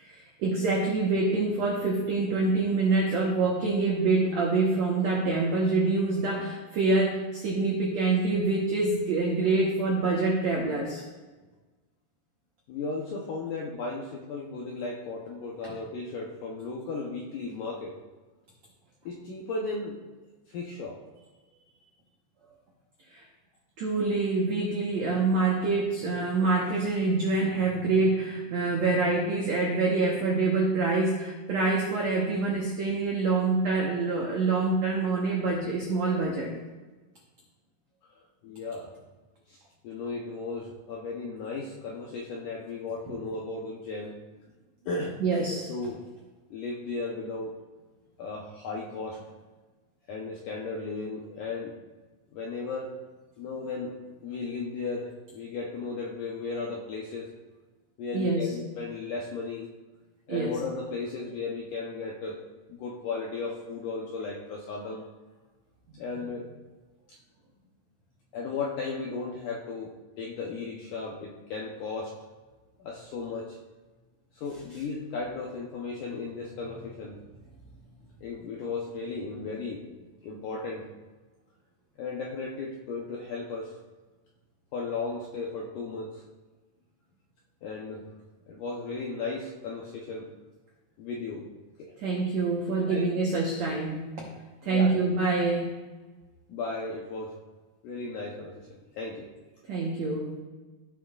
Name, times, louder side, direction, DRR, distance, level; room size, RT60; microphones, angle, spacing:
voice 1, 0.0-11.0 15.6-15.8 23.1-23.2 23.8-36.5 45.2-45.9 58.1-58.6 60.3-60.6 74.5-74.8 76.6-76.7 92.0-94.3 94.6-95.7 99.7-100.4, right 3 dB, 85° right, -2 dB, 1.5 m, -26 dB
voice 2, 12.7-18.0 19.1-20.0 20.5-21.0 38.4-38.9 39.5-44.2 44.9-45.2 45.7-46.0 46.5-47.5 48.2-49.3 50.1-51.7 52.3-52.9 53.4-57.3 58.0-59.7 60.3-62.4 62.7-65.1 66.0-66.5 68.3-72.1 72.8-73.6 74.3-77.2 78.2-80.9 82.0-83.7 84.7-86.2 87.6-88.2 88.5-90.3 91.0-91.9 92.9-93.3 94.6-95.0 96.5-97.4 97.8-98.7 98.9-99.3, left 3 dB, 80° left, -2 dB, 1.9 m, -35 dB
15.5 x 6.1 x 2.4 m, 1.3 s
omnidirectional pair, 4.8 m